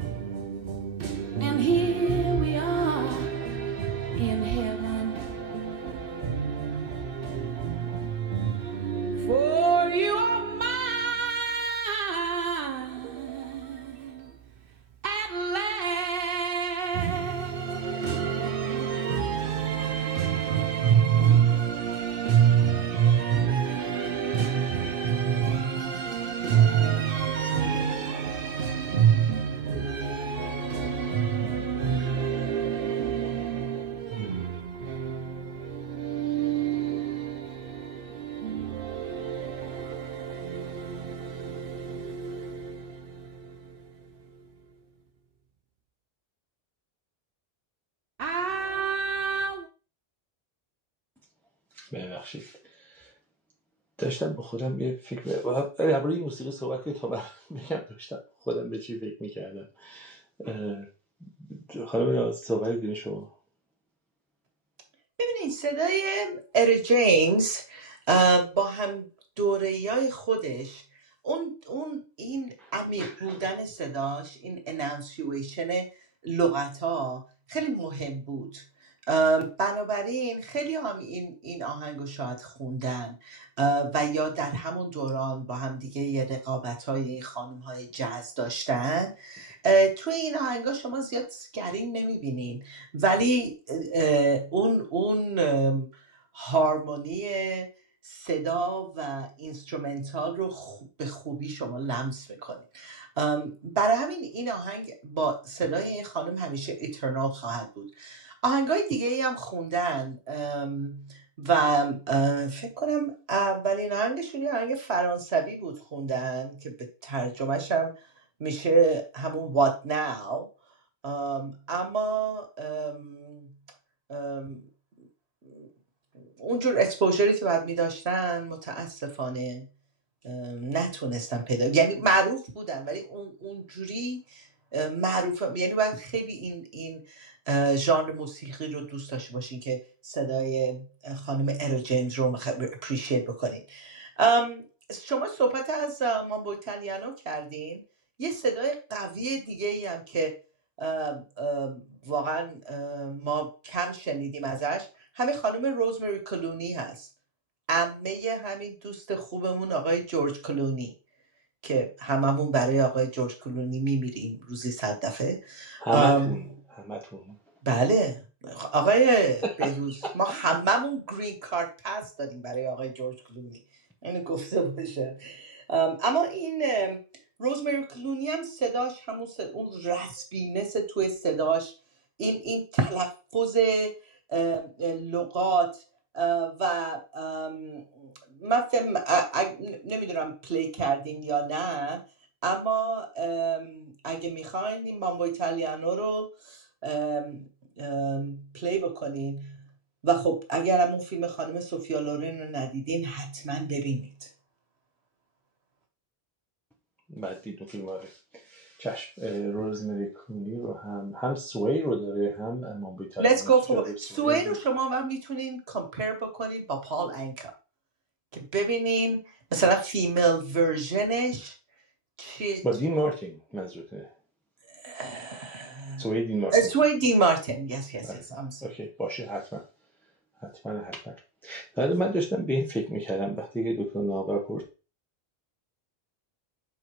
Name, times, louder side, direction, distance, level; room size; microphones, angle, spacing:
voice 1, 0.0-14.4 15.0-44.4 48.2-49.7, right 7 dB, 65° right, 0.8 m, -27 dB
voice 2, 51.7-53.1 54.0-58.2 58.5-60.9 61.2-63.3 72.6-72.7 73.0-73.4 165.8-166.4 166.7-167.4 169.4-170.1 207.1-214.6 222.6-224.1 226.0-226.5 228.0-229.6 230.4-231.1 231.4-234.6, right 1 dB, ahead, 1.0 m, -31 dB
voice 3, 65.2-69.1 69.4-70.8 71.2-75.9 76.2-77.2 77.5-78.6 79.1-95.9 96.3-97.7 98.0-111.0 111.4-117.9 118.4-120.5 121.0-123.5 124.1-124.6 125.4-125.7 126.1-129.6 130.2-134.4 134.7-139.8 140.0-144.6 144.9-147.8 148.2-150.3 150.8-154.9 155.2-157.1 157.7-160.9 161.6-166.3 167.7-173.6 174.0-177.0 177.4-181.7 182.2-183.9 184.3-185.7 186.1-192.0 192.4-196.6 196.8-197.4 197.8-199.6 200.0-204.1 213.2-213.8 214.1-217.5 218.3-221.5 222.2-222.6 224.8-226.0 226.5-228.6, right 4 dB, 90° right, 1.6 m, -28 dB
7.7 x 4.7 x 3.1 m
omnidirectional pair, 1.0 m